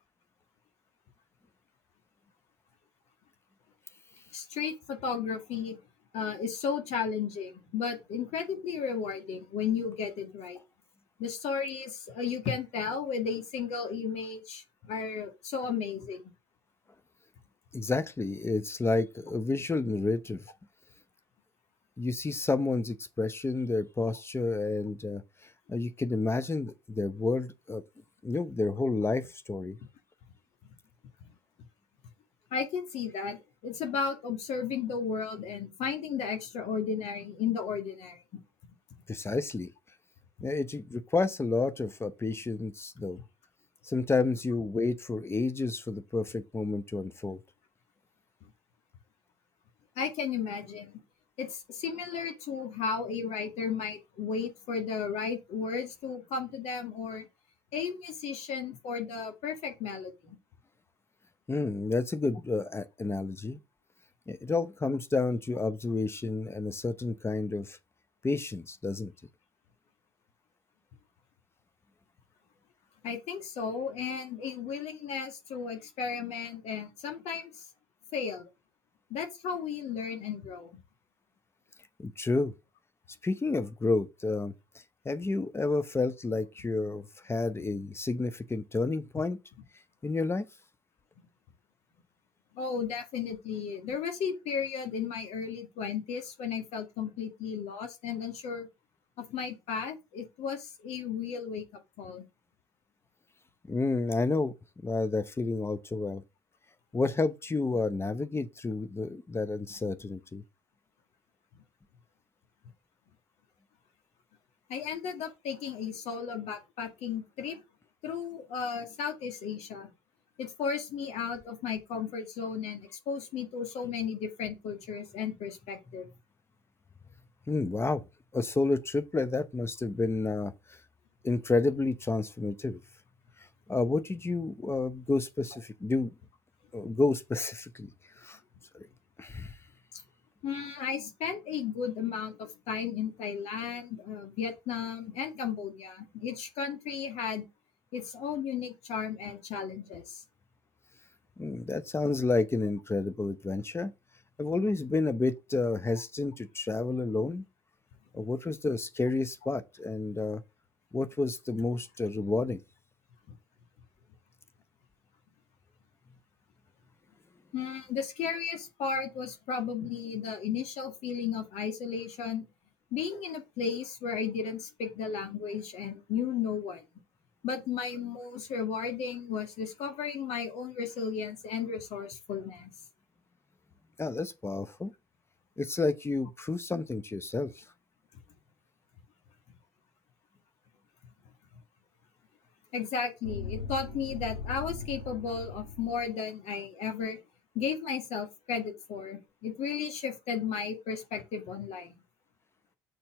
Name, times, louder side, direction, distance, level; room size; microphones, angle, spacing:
voice 1, 4.3-5.8 6.1-10.6 11.2-16.2 32.5-38.2 50.0-51.0 51.4-57.3 57.7-60.4 73.0-77.5 78.1-78.5 79.1-80.7 92.5-98.7 99.2-102.2 114.7-117.6 118.0-119.9 120.4-126.1 140.4-147.4 147.9-150.2 167.5-172.5 172.9-176.8 177.4-182.7 192.7-197.2 197.6-201.9, left 6 dB, 55° left, 1.8 m, -34 dB
voice 2, 17.7-20.4 22.0-25.2 25.7-27.8 28.2-29.8 39.1-39.7 40.4-43.2 43.8-47.4 61.5-63.6 64.3-67.8 68.2-69.1 82.0-82.5 83.2-84.5 85.0-89.4 90.0-90.5 103.7-106.2 106.9-110.4 127.5-128.1 128.3-130.8 131.2-132.8 133.7-136.1 136.7-137.9 138.2-138.4 138.7-138.9 139.2-139.5 151.4-153.9 154.4-157.4 158.1-160.4 160.9-162.6 184.0-184.9 185.6-187.6, left 3 dB, 20° left, 0.9 m, -30 dB
sound 1, 193.2-196.1, left 4 dB, 90° left, 4.9 m, -39 dB
8.0 x 4.3 x 3.7 m
figure-of-eight pair, 50°, 13 cm